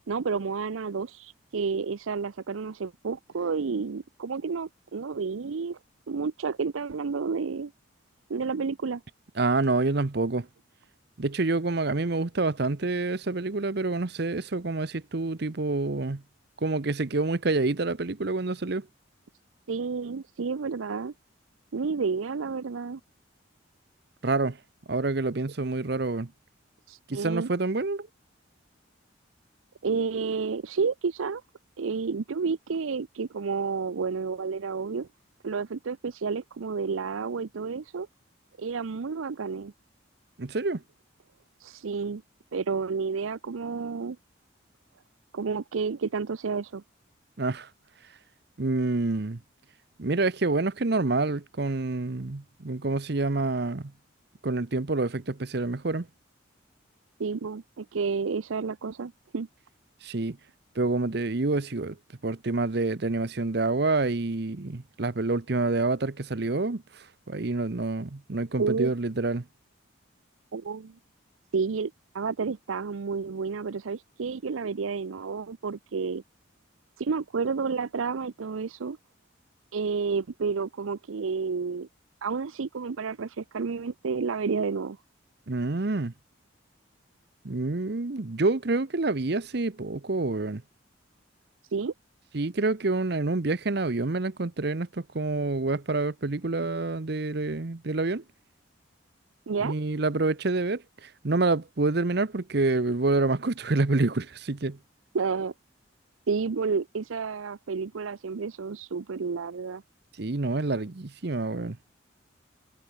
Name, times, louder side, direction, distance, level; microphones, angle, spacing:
voice 1, 0.1-5.8 6.1-7.7 8.3-9.0 19.7-21.1 21.7-23.0 26.9-27.5 29.8-31.4 31.8-35.1 35.4-38.1 38.6-39.7 41.6-42.2 42.5-44.2 45.3-46.8 57.2-59.5 68.6-68.9 70.5-70.9 71.5-76.2 77.0-79.0 79.7-81.9 82.2-85.0 91.7-91.9 99.5-99.7 105.1-105.5 106.3-109.8, right 5 dB, 85° right, 0.6 m, -30 dB
voice 2, 9.4-10.5 11.2-16.2 16.6-18.9 24.2-24.6 24.9-26.3 27.1-28.1 40.4-40.8 47.4-47.7 48.6-49.4 50.0-53.9 54.4-56.1 60.0-60.4 60.8-62.0 62.2-69.4 85.5-86.1 87.4-90.6 92.3-98.2 99.6-104.8 110.2-111.8, right 3 dB, 55° right, 0.8 m, -27 dB
head